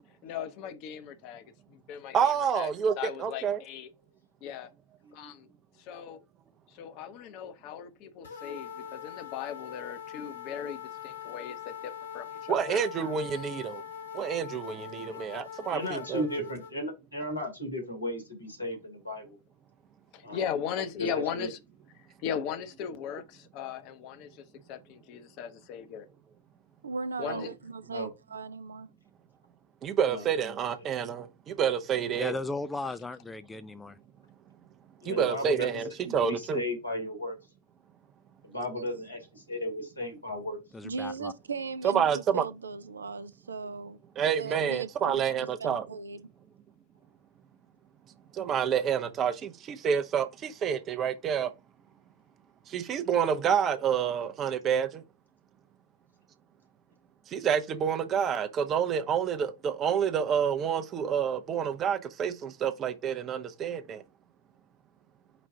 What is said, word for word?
No, it's my gamer tag. It's been my gamer oh, tag since I was okay. like eight. Yeah. Um. So, so I want to know, how are people saved? Because in the Bible there are two very distinct ways that differ from each other. What Andrew when you need them? What Andrew when you need them, man? Somebody there are two different. There are not two different ways to be saved in the Bible. Um, yeah, one is yeah one is yeah one is through works, uh, and one is just accepting Jesus as a savior. We're not one is, no. anymore. You better say that, huh, Anna? You better say that. Yeah, those old laws aren't very good anymore. You better say that, Anna. She told us. Saved by your works. The Bible doesn't actually say that we're saved by works. Those are Jesus bad laws. Came somebody, to somebody. Those laws, so hey man, somebody let Anna talk. Somebody let Anna talk. She she said something. She said that right there. She she's born of God, uh, Honey Badger. She's actually born of God, because only only the, the only the uh, ones who are uh, born of God can say some stuff like that and understand that.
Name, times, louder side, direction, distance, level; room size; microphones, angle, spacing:
voice 1, 0.2-3.9 4.4-4.7 5.1-5.5 5.8-6.2 6.7-12.8 20.1-21.6 22.2-26.1 27.2-27.5, left 8 dB, 40° left, 0.7 m, -38 dB
voice 2, 2.1-2.9 3.2-3.6 12.5-13.8 14.1-16.3 29.8-32.3 35.1-36.6 41.9-42.4 44.2-45.8 48.4-51.5 52.7-55.0 57.3-64.0, right 7 dB, 30° right, 0.6 m, -28 dB
sound 1, 8.2-16.7, left 8 dB, 70° left, 1.2 m, -42 dB
voice 3, 15.7-19.4 20.2-20.5 21.0-21.5 27.2-27.5 27.9-28.1 30.1-30.3 35.0-37.4 38.4-40.6, left 1 dB, 85° left, 2.2 m, -35 dB
voice 4, 26.8-28.9 38.8-38.9 40.8-44.0 44.4-46.3, right 4 dB, 75° right, 0.4 m, -38 dB
voice 5, 32.2-34.0 40.7-41.3, left 3 dB, 10° left, 0.3 m, -36 dB
5.0 x 2.4 x 4.4 m
figure-of-eight pair, 90°, 0 cm